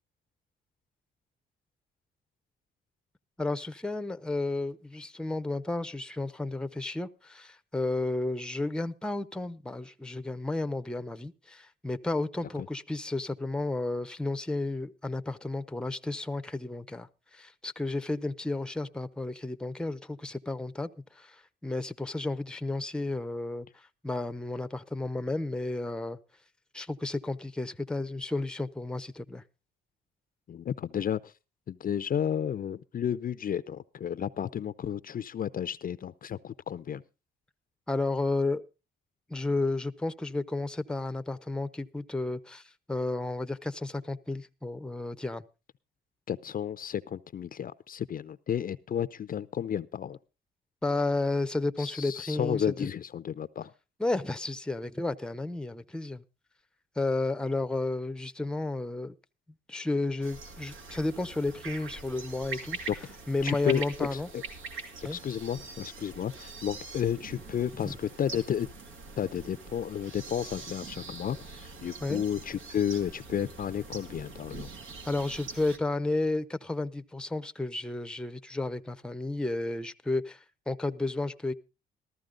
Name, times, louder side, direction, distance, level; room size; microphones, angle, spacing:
voice 1, 3.4-23.7 24.0-26.2 26.7-29.4 37.9-38.6 39.3-45.4 50.8-52.9 54.0-56.2 57.0-59.1 59.7-62.8 63.3-64.3 65.0-65.2 67.8-67.9 72.0-72.2 75.1-81.5, left 2 dB, 5° left, 0.7 m, -32 dB
voice 2, 30.5-31.3 31.7-37.0 46.3-50.2 51.8-53.7 62.9-63.0 63.4-64.4 65.1-68.7 69.2-74.7, left 9 dB, 45° left, 0.6 m, -32 dB
sound 1, 60.2-75.8, right 4 dB, 80° right, 2.5 m, -43 dB
14.0 x 14.0 x 3.8 m
cardioid pair, 90°, 20 cm